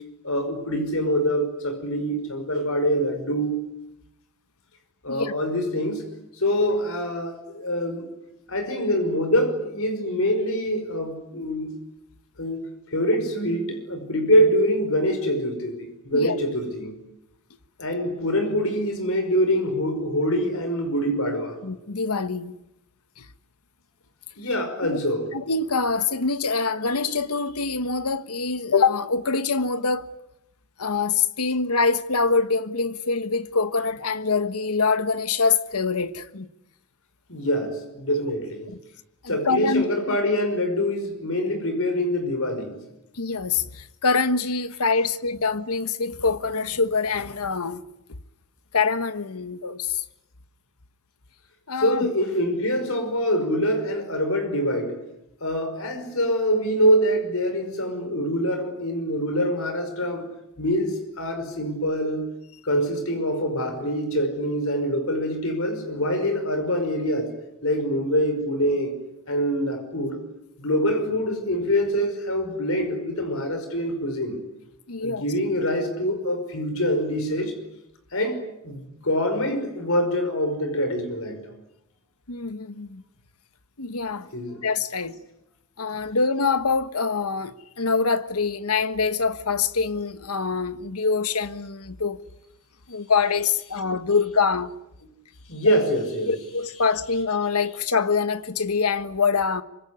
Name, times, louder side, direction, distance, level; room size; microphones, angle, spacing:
voice 1, 0.2-3.5 5.0-8.1 8.5-11.7 12.4-17.0 17.8-21.6 24.4-25.3 37.3-38.7 39.3-42.8 44.9-45.1 51.8-55.0 55.4-60.3 60.6-62.2 62.6-67.3 67.6-68.9 69.3-70.2 70.6-74.4 75.0-77.5 78.1-81.5 84.1-84.6 93.7-93.8 95.5-96.9, equal, 65° left, 5.5 m, -25 dB
voice 2, 21.6-22.5 23.2-23.3 24.8-25.0 25.3-30.1 30.8-36.5 38.7-38.8 39.2-40.2 43.1-47.8 48.7-50.0 51.7-52.1 74.9-75.2 82.3-83.0 83.8-84.3 84.6-85.2 85.8-92.2 92.9-94.7 95.6-95.7 96.3-99.6, left 4 dB, 80° left, 1.4 m, -25 dB
25.5 x 23.5 x 9.7 m
head